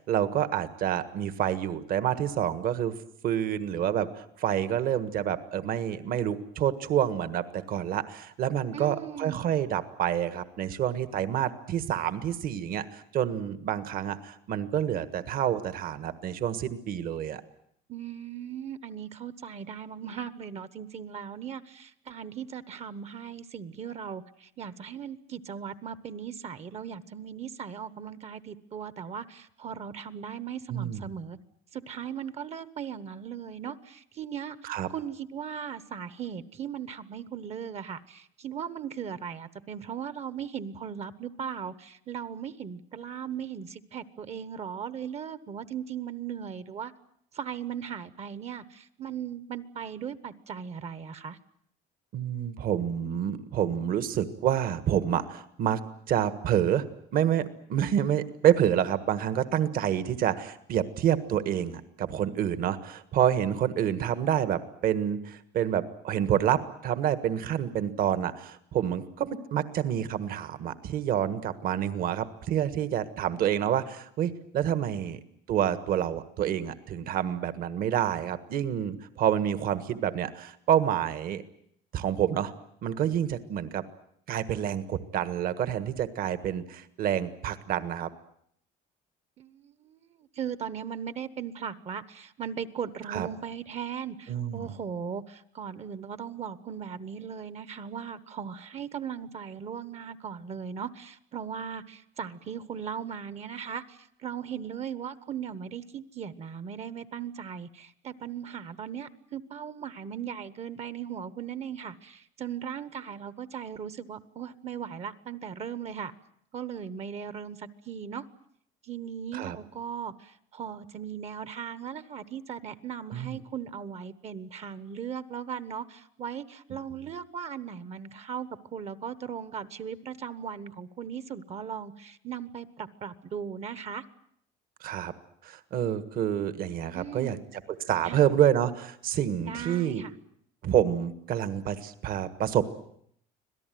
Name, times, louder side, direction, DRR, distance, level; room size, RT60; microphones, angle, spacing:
voice 1, 0.0-2.9 3.2-17.4 30.7-31.0 34.6-34.9 52.1-55.8 56.1-56.9 57.1-75.2 75.5-81.4 81.9-82.5 82.8-83.8 84.3-88.1 93.1-93.3 94.3-94.7 119.3-119.6 123.1-123.4 134.8-135.1 135.4-137.4 137.9-140.0 140.6-142.7, right 10 dB, 55° right, 12 dB, 1.6 m, -28 dB
voice 2, 8.7-9.4 17.9-31.4 31.7-46.9 47.3-51.4 89.4-116.1 116.5-118.2 118.8-134.0 136.9-137.4 138.0-138.2 139.4-140.1, right 8 dB, 35° right, 15 dB, 1.1 m, -38 dB
26.0 x 17.5 x 9.3 m, 0.68 s
cardioid pair, 140°, 18 cm